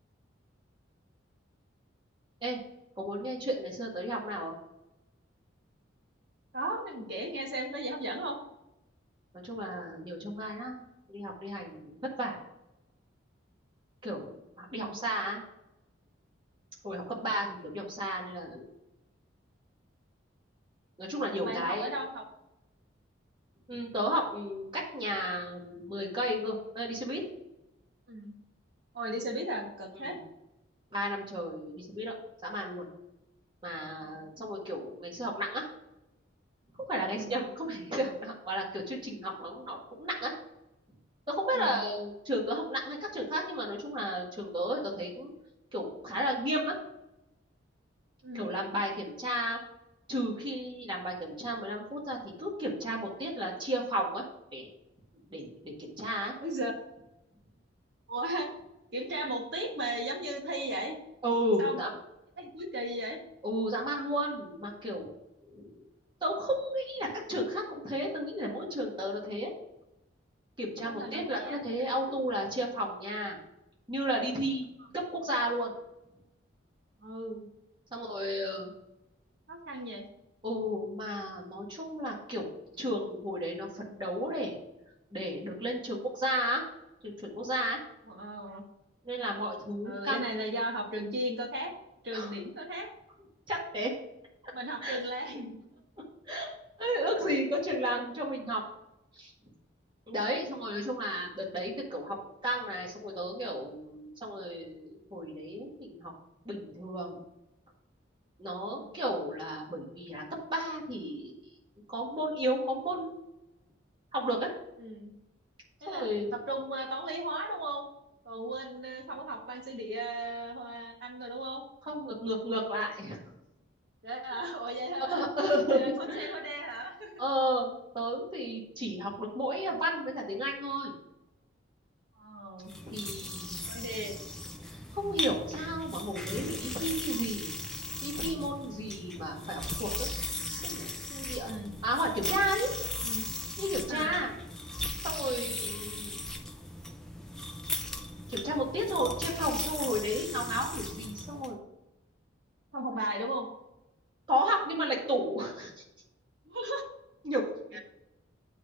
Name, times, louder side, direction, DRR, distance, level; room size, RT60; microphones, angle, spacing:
voice 1, 3.0-4.5 9.4-10.8 11.1-12.4 14.0-15.4 16.8-18.7 21.0-21.9 23.7-27.2 30.0-30.2 30.9-32.2 32.4-32.9 33.6-35.7 36.8-40.3 41.3-45.3 45.7-46.7 48.3-49.6 50.1-54.2 54.5-54.7 55.3-56.3 61.2-61.9 63.4-65.1 65.5-65.8 66.2-69.5 70.6-73.4 73.9-74.7 74.9-75.8 77.9-78.7 80.4-82.5 82.8-84.6 85.1-86.6 87.0-87.8 89.0-90.3 92.1-92.3 93.5-93.9 94.8-95.0 96.3-98.6 99.2-99.3 100.1-102.2 102.4-106.1 106.5-107.2 108.4-110.2 110.5-111.4 111.9-113.2 114.1-114.5 115.9-116.4 121.9-123.2 124.3-124.4 125.1-126.4 127.2-130.9 132.9-133.7 134.9-137.5 138.0-140.1 140.4-141.5 141.8-142.7 143.6-144.3 145.0-146.2 148.3-151.6 154.3-155.8 157.2-157.5, equal, 25° right, -2 dB, 1.7 m, -33 dB
voice 2, 6.5-8.4 14.7-15.0 21.3-22.2 28.1-28.3 28.9-30.2 34.0-34.2 37.1-37.3 41.5-41.8 48.2-48.5 56.4-56.7 58.1-58.5 58.9-60.9 61.6-61.8 62.4-63.2 70.8-71.9 74.8-74.9 77.0-77.4 79.5-80.0 88.0-88.6 89.8-91.7 92.0-92.9 94.5-95.5 108.6-108.9 114.8-115.1 115.8-117.8 118.2-121.6 124.0-125.2 125.7-127.1 132.1-132.7 133.7-134.2 141.4-141.7 143.0-143.2 143.9-144.1 152.7-153.5 154.7-154.8 156.4-156.8 157.7-157.8, right 1 dB, 55° right, 1 dB, 1.5 m, -36 dB
sound 1, 132.7-151.5, left 1 dB, 5° left, 0.4 m, -38 dB
8.2 x 3.6 x 6.0 m, 0.90 s
head